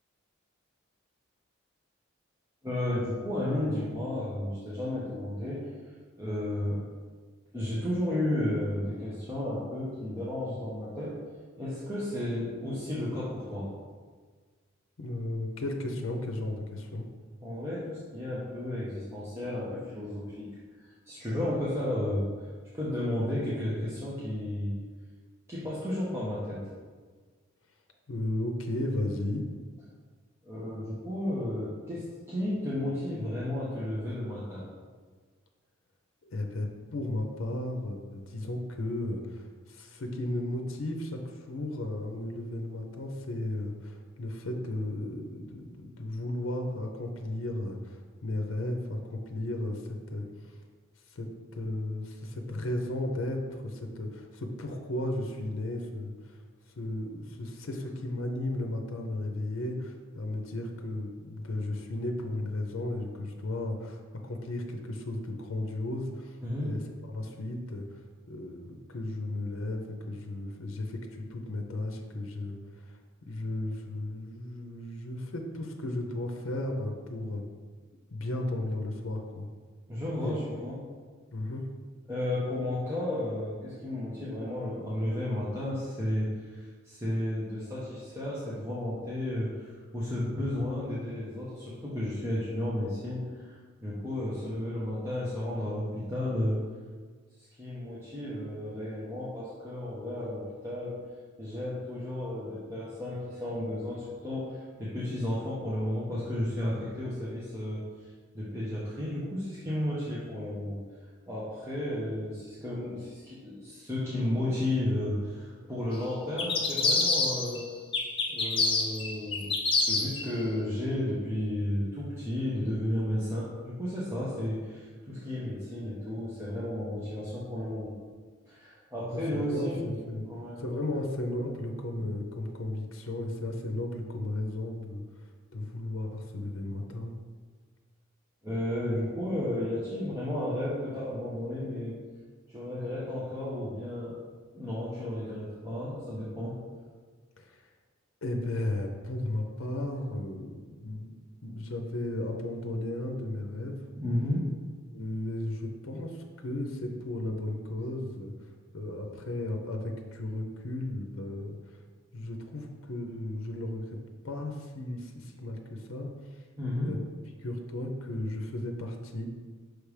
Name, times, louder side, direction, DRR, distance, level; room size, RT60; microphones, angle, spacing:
voice 1, 2.6-5.6 6.2-6.8 7.5-11.1 11.6-13.7 17.4-20.5 20.8-22.5 22.7-24.8 25.5-26.6 30.4-34.6 66.4-66.7 79.9-80.8 82.1-96.6 97.6-101.0 101.4-108.1 108.3-110.8 111.3-117.6 118.3-127.9 128.5-129.9 130.2-130.6 132.0-132.1 138.4-142.0 142.5-144.1 144.5-146.6 154.0-154.4 166.6-166.9, left 1 dB, 15° right, -10 dB, 1.0 m, -33 dB
voice 2, 15.0-17.1 28.1-29.4 36.2-50.3 51.1-56.4 56.8-73.0 73.3-77.5 78.1-79.5 80.2-80.6 81.3-81.7 129.1-130.3 130.6-135.1 135.5-137.2 147.4-147.6 148.2-151.1 151.4-153.8 154.9-158.3 158.7-161.8 162.1-164.0 164.2-166.4 166.8-167.0 167.4-169.3, left 1 dB, 75° left, 3 dB, 0.7 m, -35 dB
sound 1, 116.4-117.6 117.9-120.2, left 3 dB, 25° left, 0.7 m, -27 dB
6.2 x 3.4 x 4.9 m, 1.5 s
head